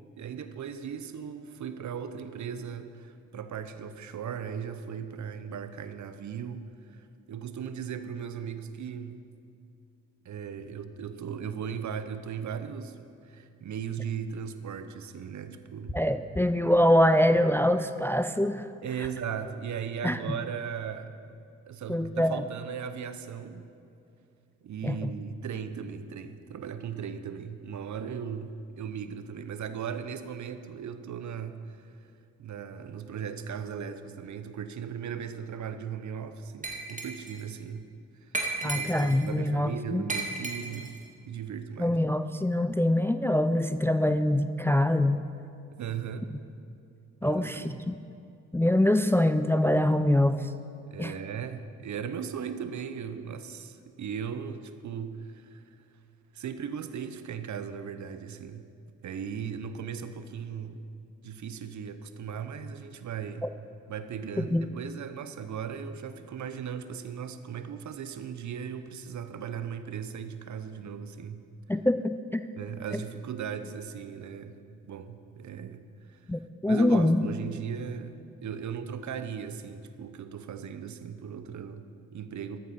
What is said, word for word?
E aí depois disso fui para outra empresa, para a parte de offshore, aí já foi para embarcar em navio. Eu costumo dizer para os meus amigos que é, eu, eu, tô, eu, vou em, eu tô em vários meios de transporte, assim, né? Tipo, É, você viu ao aéreo lá, o espaço. exato. E aí agora só o que tá Puta, faltando é aviação e trem também, trem. Trabalhar com trem também. Uma hora eu, eu migro também. Mas agora, nesse momento, eu tô na, na, nos projetos carros elétricos também. Tô curtindo a primeira vez que eu trabalho de home office. Tô curtindo, assim. ah, cara, Com a minha home família office, também. E me divirto mais. home office não tem melhor, você trabalhando de casa. Aham, Oxi, exatamente. meu, meu sonho trabalhar home office. É, e era meu sonho também. Eu, nossa, e eu, tipo, sempre gostei de ficar em casa, na verdade, assim. Aí no começo é um pouquinho difícil de acostumar, mas a gente vai, vai pegando. Depois, é- nossa, agora eu já fico imaginando, tipo assim, nossa, como é que eu vou fazer se um dia eu precisar trabalhar numa empresa e sair de casa de novo, assim, né? As dificuldades, assim, né? Bom, é, O mas eu gosto. Hoje ruim, em dia eu, eu não trocaria, assim, tipo, o que eu tô fazendo, assim, por outro emprego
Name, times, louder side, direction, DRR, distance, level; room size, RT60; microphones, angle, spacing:
voice 1, 0.2-6.6 6.9-9.2 10.2-16.0 18.8-21.1 21.7-23.6 24.6-32.1 32.4-37.9 38.2-40.9 41.3-42.0 45.7-46.3 47.2-47.8 50.9-55.6 56.3-58.7 59.0-60.8 61.2-63.5 63.9-71.4 72.6-76.4 76.7-82.6, right 7 dB, 55° right, 11 dB, 0.8 m, -37 dB
voice 2, 15.9-18.7 20.0-20.2 21.9-22.4 24.8-25.1 38.6-40.0 41.8-45.2 47.2-48.0 48.5-50.5 51.0-51.1 63.4-63.5 64.4-64.6 71.7-72.5 76.3-77.3, left 1 dB, 5° left, 11 dB, 0.4 m, -24 dB
Glass, 36.6-37.4 38.3-39.3 40.1-41.0, right 3 dB, 20° right, 2.0 m, -34 dB
13.5 x 9.6 x 4.3 m, 2.5 s
supercardioid pair, 50°, 34 cm